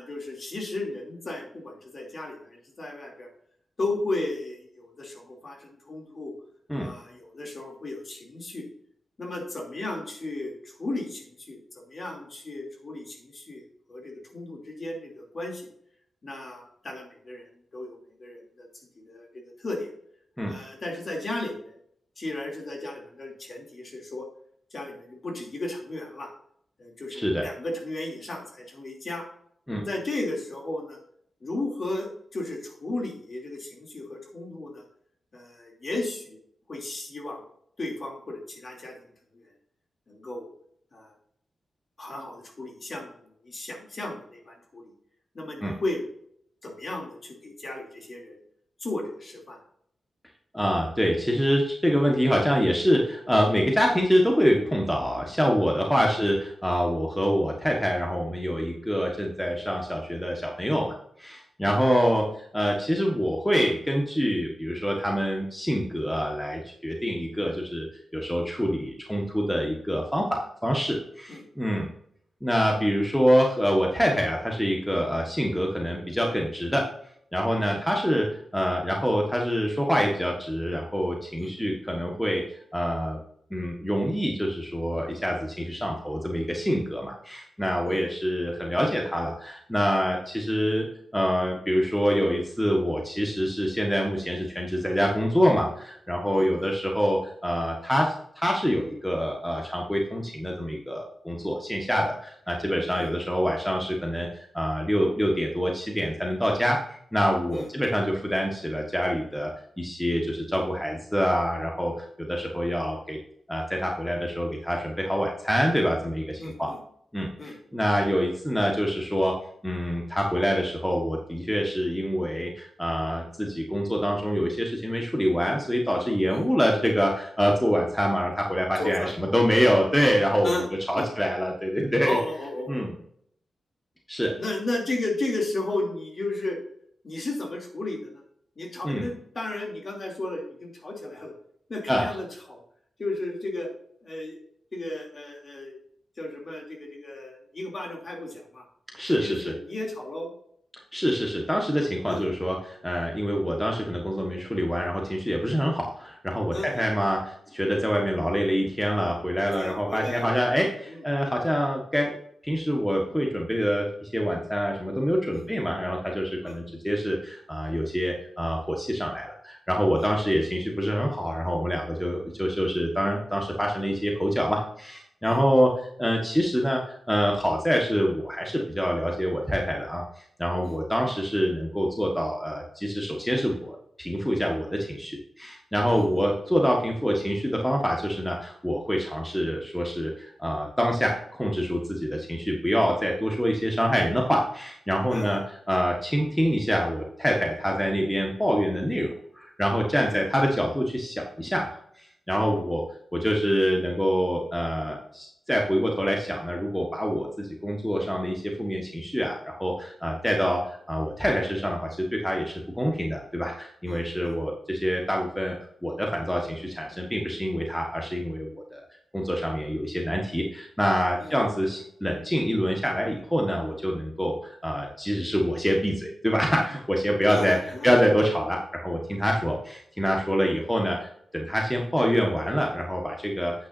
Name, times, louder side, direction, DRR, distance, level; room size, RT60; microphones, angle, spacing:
voice 1, 0.0-3.3 3.8-6.3 6.8-8.7 9.2-13.6 13.9-15.7 16.2-17.5 17.7-19.9 20.5-21.8 22.2-24.2 24.7-26.3 26.8-29.2 29.7-31.0 31.4-34.8 35.3-36.4 36.7-37.4 37.8-39.1 39.3-39.5 40.1-40.5 40.9-41.1 42.0-44.9 45.3-46.0 46.6-48.4 48.8-49.6 61.6-61.8 71.3-71.4 81.4-81.5 87.9-88.1 96.3-96.7 103.0-103.1 107.5-107.7 116.4-116.8 117.4-117.6 126.3-126.5 128.8-129.4 130.4-130.7 130.9-131.1 132.1-132.8 134.4-136.6 137.0-138.2 138.6-141.3 141.7-142.6 143.0-143.7 144.0-144.4 144.7-145.8 146.2-148.6 149.0-150.3 152.1-152.2 153.3-153.4 156.5-156.8 159.4-160.3 160.9-161.0 165.3-165.5 166.4-166.6 170.0-170.1 175.2-175.4 180.6-180.8 185.9-186.0 195.1-195.4 200.1-200.2 213.9-214.3 221.2-221.3 227.3-227.9, left 2 dB, 40° left, 0 dB, 2.8 m, -34 dB
voice 2, 50.5-67.9 68.1-71.9 72.4-76.9 77.3-82.4 82.7-83.2 83.5-90.9 91.1-106.8 107.1-109.5 109.8-113.2 113.5-116.7 117.1-119.3 119.6-132.2 132.7-132.9 134.1-134.3 138.8-139.0 141.9-142.0 148.9-149.5 150.9-162.2 162.4-195.4 195.7-202.8 203.1-215.5 215.8-218.8 219.1-224.4 224.6-233.5, equal, 5° left, 0 dB, 1.4 m, -26 dB
9.5 x 9.0 x 2.7 m, 0.67 s
wide cardioid pair, 135°, 0 cm